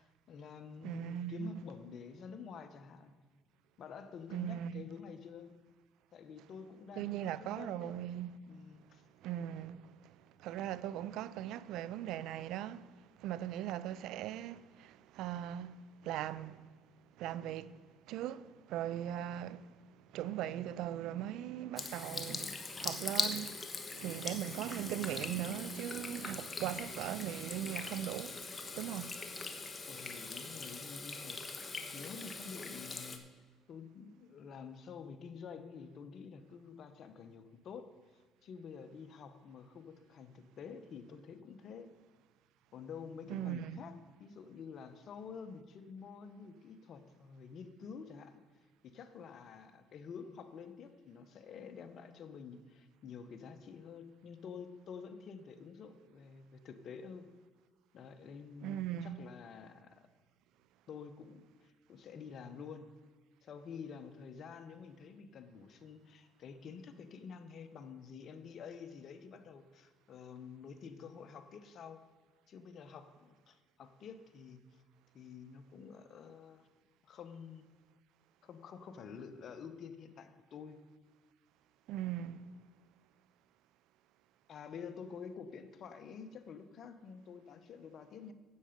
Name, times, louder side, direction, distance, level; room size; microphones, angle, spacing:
voice 1, 0.0-3.1 3.8-5.5 6.1-8.0 8.5-9.0 29.9-33.2 33.7-37.9 38.4-41.9 42.7-48.4 48.8-57.3 57.9-60.0 60.9-62.8 63.4-72.0 72.5-74.6 75.1-76.7 77.0-77.7 78.4-80.8 84.5-88.3, left 6 dB, 60° left, 0.9 m, -49 dB
voice 2, 0.8-1.6 4.3-4.8 7.0-8.4 9.2-15.7 16.0-16.6 17.2-17.7 18.1-19.8 20.1-23.6 23.9-29.2 43.3-43.8 58.6-59.2 81.9-82.5, right 11 dB, 75° right, 0.4 m, -39 dB
Water tap faucet / Sink (filling or washing), 21.8-33.2, left 3 dB, 30° left, 1.2 m, -41 dB
9.6 x 8.0 x 5.1 m
supercardioid pair, 80°, 0 cm